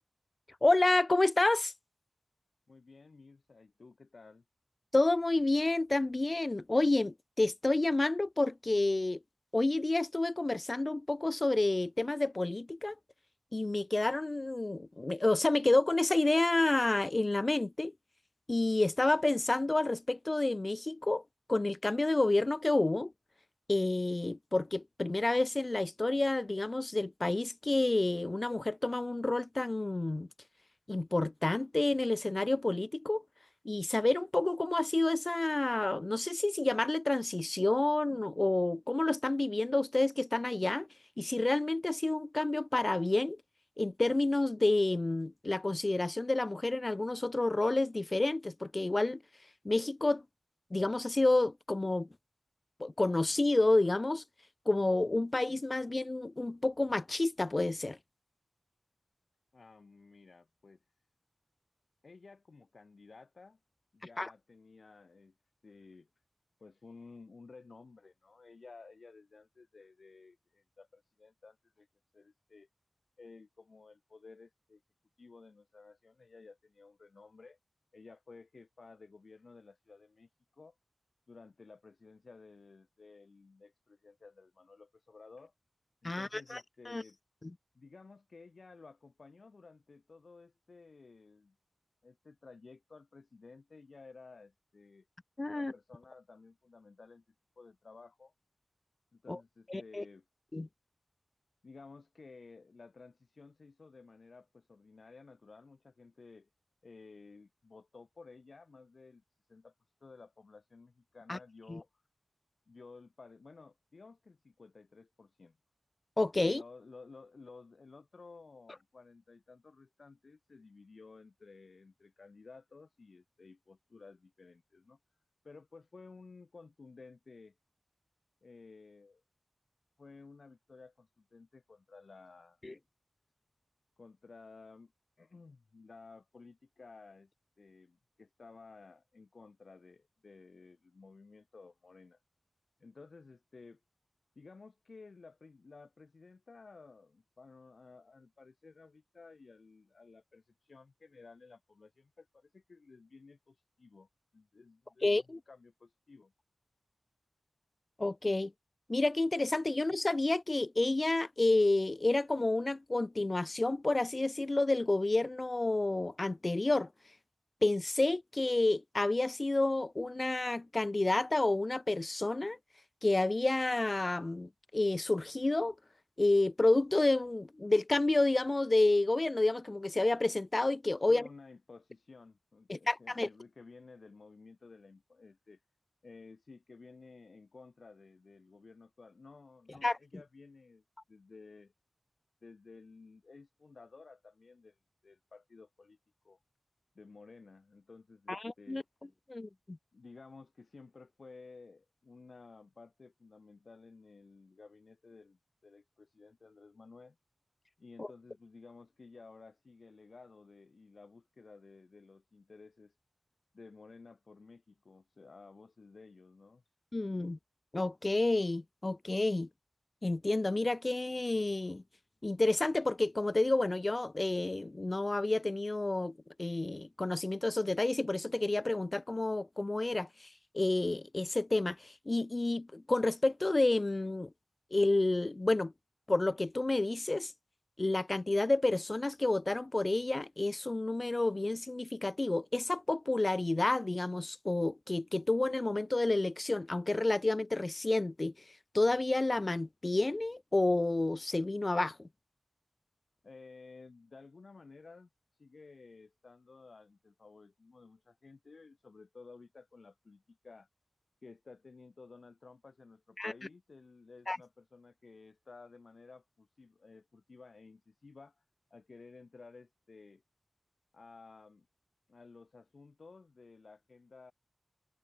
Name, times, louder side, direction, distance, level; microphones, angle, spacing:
voice 1, 0.6-1.7 4.9-9.2 9.5-12.9 13.5-17.9 18.5-21.2 21.5-23.1 23.7-30.3 30.9-33.2 33.6-40.9 41.2-43.4 43.8-49.2 49.6-50.2 50.7-52.1 52.8-54.2 54.7-58.0 64.2-64.3 86.0-86.6 86.9-87.0 95.4-95.7 99.3-99.4 99.7-100.0 100.5-100.7 111.3-111.4 111.7-111.8 116.2-116.6 132.6-132.7 155.0-155.4 158.0-158.5 158.9-166.9 167.6-172.6 173.0-175.7 176.2-181.3 182.7-183.3 189.8-190.0 198.3-198.8 199.3-199.8 208.0-208.1 216.9-217.4 217.7-219.5 220.0-221.8 222.2-226.1 226.4-230.3 230.5-234.3 234.7-235.7 236.1-237.3 237.8-248.3 248.7-252.1 263.2-263.3 264.3-264.4, left 2 dB, 45° left, 0.4 m, -29 dB
voice 2, 2.7-4.4 59.5-60.8 62.0-63.6 63.9-65.3 65.6-66.1 66.6-71.9 72.1-72.7 73.2-74.8 75.2-77.6 77.9-80.8 81.3-85.5 86.0-87.2 87.7-91.6 92.0-95.1 95.5-97.2 97.6-98.3 99.1-100.2 101.6-106.5 106.8-109.2 109.5-109.7 110.0-112.0 112.7-115.6 116.4-125.0 125.4-127.6 128.4-129.2 130.0-132.6 134.0-134.9 135.2-137.3 137.6-142.2 142.8-143.8 144.4-154.1 154.3-155.1 155.5-156.3 181.0-185.6 186.0-191.7 192.4-196.0 196.2-196.4 196.9-198.8 199.9-207.2 207.8-212.9 213.5-216.6 253.2-260.7 261.2-268.4 268.7-270.2 270.9-271.7 272.1-274.3, left 4 dB, 80° left, 2.7 m, -55 dB
cardioid pair, 40°, 0 cm